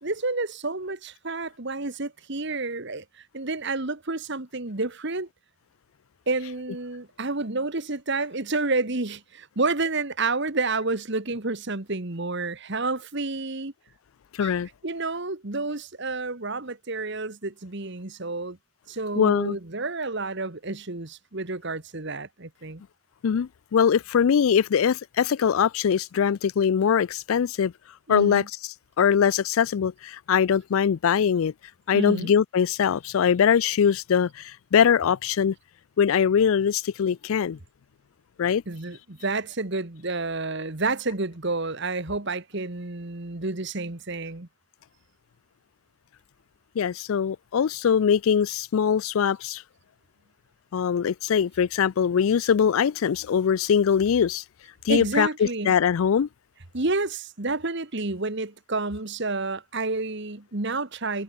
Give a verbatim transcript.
this one has so much fat. Why is it here? Right? And then I look for something different, and I would notice the time. It's already more than an hour that I was looking for something more healthy. Correct. You know, those uh, raw materials that's being sold. So Well, there are a lot of issues with regards to that, I think. mhm. Well, if for me, if the eth- ethical option is dramatically more expensive or Mm-hmm. less or less accessible, I don't mind buying it. I don't Mm-hmm. guilt myself, so I better choose the better option when I realistically can, right? Th- that's a good uh, that's a good goal. I hope I can do the same thing. Yeah, so also making small swaps, um, let's say, for example, reusable items over single use. Do you practice Exactly. that at home? Yes, definitely. When it comes, uh, I now try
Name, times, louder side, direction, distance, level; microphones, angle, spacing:
voice 1, 0.0-5.3 6.3-13.7 14.4-14.5 14.8-18.6 18.9-22.8 28.1-28.5 31.9-32.3 38.7-44.5 54.9-55.7 56.7-61.2, right 3 dB, 50° right, 1.6 m, -30 dB
voice 2, 14.4-14.7 19.2-19.6 23.2-27.7 28.1-28.4 29.0-31.5 31.9-35.5 36.0-37.6 38.4-38.6 46.8-49.6 50.7-54.4 54.9-56.3, left 7 dB, 70° left, 0.4 m, -22 dB
head